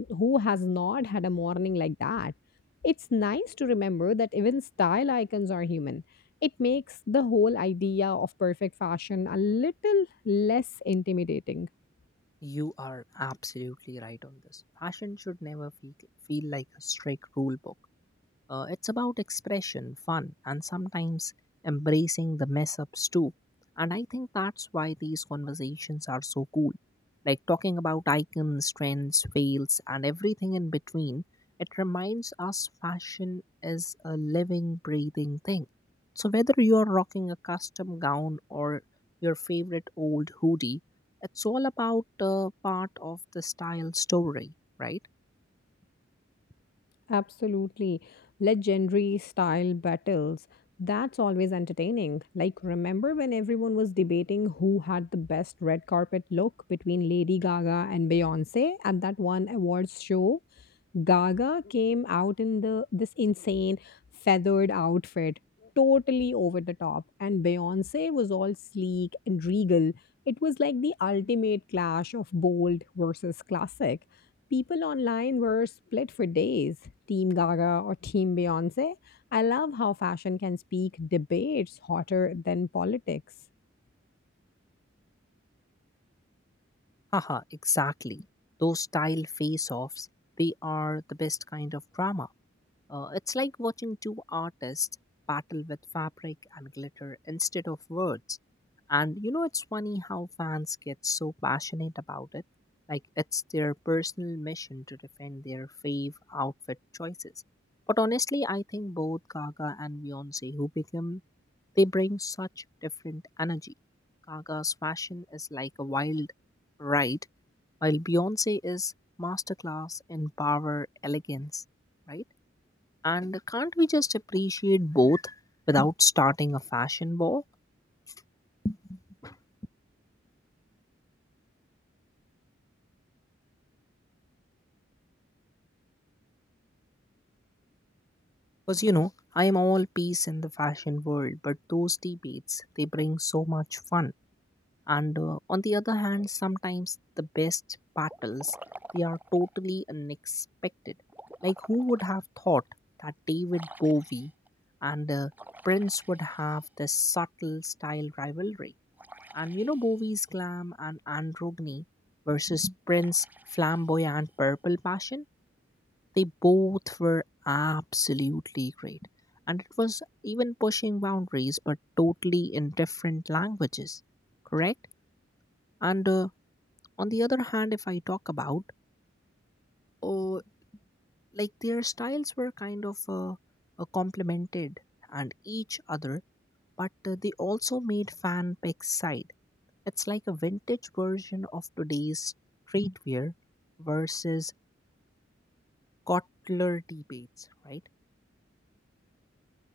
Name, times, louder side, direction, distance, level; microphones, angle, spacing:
voice 1, 0.0-2.3 2.8-6.0 6.4-11.7 47.1-50.4 50.8-60.4 60.9-65.3 65.8-69.9 70.3-74.0 74.5-76.8 77.1-83.2, left 5 dB, 55° left, 0.4 m, -27 dB
voice 2, 12.4-15.9 16.3-17.7 18.5-21.3 21.6-23.3 23.8-26.7 27.2-31.2 31.6-35.6 36.2-38.8 39.2-40.8 41.4-44.5 44.8-45.0 87.1-88.2 88.6-90.1 90.4-92.3 92.9-94.9 95.3-98.4 98.9-102.4 102.9-107.1 107.9-111.2 111.7-113.7 114.3-116.3 116.8-117.2 117.8-118.9 119.2-121.6 122.1-122.2 123.0-125.3 125.7-127.4 128.6-129.3 138.7-144.1 144.9-147.6 147.9-148.5 148.9-150.9 151.4-152.6 153.0-154.3 154.8-155.3 155.6-158.7 159.3-161.8 162.3-163.2 163.5-165.2 166.2-169.0 169.5-174.0 174.5-174.7 175.8-176.3 177.0-178.6 180.0-180.4 181.3-183.4 183.8-184.7 185.1-186.2 186.8-189.2 190.0-192.3 192.7-193.3 193.8-194.5 196.1-197.3 197.6-197.8, left 1 dB, 20° left, 1.6 m, -29 dB
Liquid, 148.0-149.7 151.1-152.2 152.7-152.8 153.5-154.5 155.3-156.9 159.0-160.3 162.9-164.5, right 1 dB, 10° right, 4.4 m, -49 dB
head